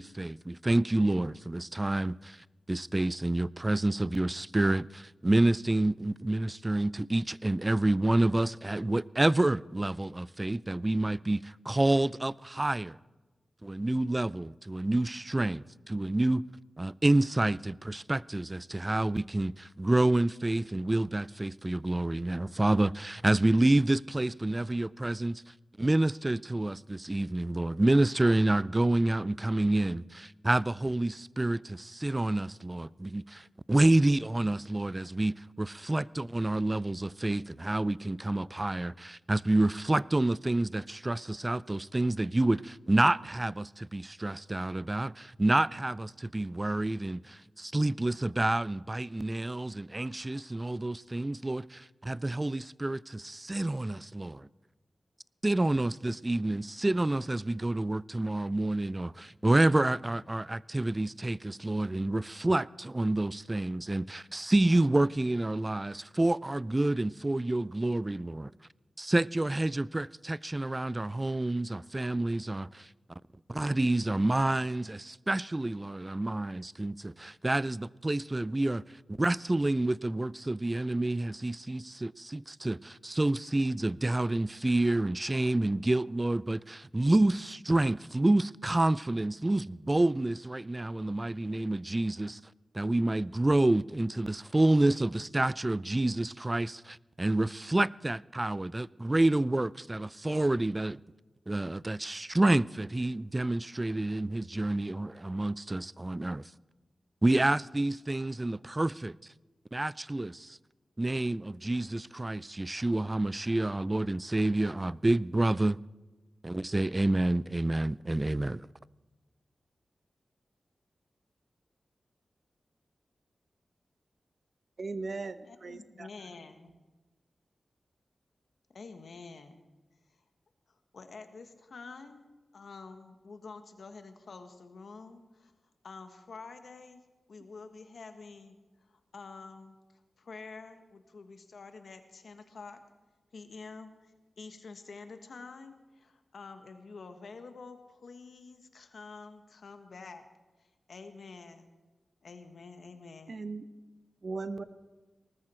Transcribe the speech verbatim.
faith. We thank you, Lord, for this time, this space, and your presence of your spirit ministering, ministering to each and every one of us at whatever level of faith, that we might be called up higher to a new level, to a new strength, to a new uh, insight and perspectives as to how we can grow in faith and wield that faith for your glory. Now, Father, as we leave this place, but never your presence, minister to us this evening, Lord. Minister in our going out and coming in. Have the Holy Spirit to sit on us, Lord. Be weighty on us, Lord, as we reflect on our levels of faith and how we can come up higher. As we reflect on the things that stress us out, those things that you would not have us to be stressed out about, not have us to be worried and sleepless about and biting nails and anxious and all those things, Lord. Have the Holy Spirit to sit on us, Lord. Sit on us this evening. Sit on us as we go to work tomorrow morning or wherever our, our, our activities take us, Lord, and reflect on those things and see you working in our lives for our good and for your glory, Lord. Set your hedge of protection around our homes, our families, our bodies, our minds, especially, Lord, our minds. That is the place where we are wrestling with the works of the enemy as he seeks, seeks to sow seeds of doubt and fear and shame and guilt, Lord. But lose strength, lose confidence, lose boldness right now in the mighty name of Jesus, that we might grow into this fullness of the stature of Jesus Christ and reflect that power, that greater works, that authority, that Uh, that strength that he demonstrated in his journey or amongst us on earth. We ask these things in the perfect, matchless name of Jesus Christ, Yeshua HaMashiach, our Lord and Savior, our big brother. And we say amen, amen, and amen. Amen. Praise God. Amen. Amen. Well, at this time, um, we're going to go ahead and close the room. Um, Friday, we will be having um, prayer, which will be starting at ten o'clock p m Eastern Standard Time. Um, if you are available, please come, come back. Amen. Amen. Amen. And one more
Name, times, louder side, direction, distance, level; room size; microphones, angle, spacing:
voice 1, 0.0-2.4 2.7-13.0 13.6-16.4 16.8-25.4 25.8-54.5 55.4-68.5 69.0-72.9 73.5-78.8 79.1-92.4 92.7-101.0 101.5-106.5 107.2-109.2 109.7-110.6 111.0-115.8 116.4-118.7, right 2 dB, 25° right, 0.4 m, -28 dB
voice 2, 124.8-126.1 153.3-153.7 154.2-154.6, right 3 dB, 60° right, 0.9 m, -37 dB
voice 3, 125.4-126.7 128.7-129.6 130.1-130.2 130.7-132.3 132.5-135.5 135.8-137.0 137.3-138.6 138.9-142.8 143.3-150.2 150.6-151.7 152.2-153.4, left 4 dB, 80° left, 1.4 m, -48 dB
19.0 x 13.5 x 4.4 m
cardioid pair, 55°, 0 cm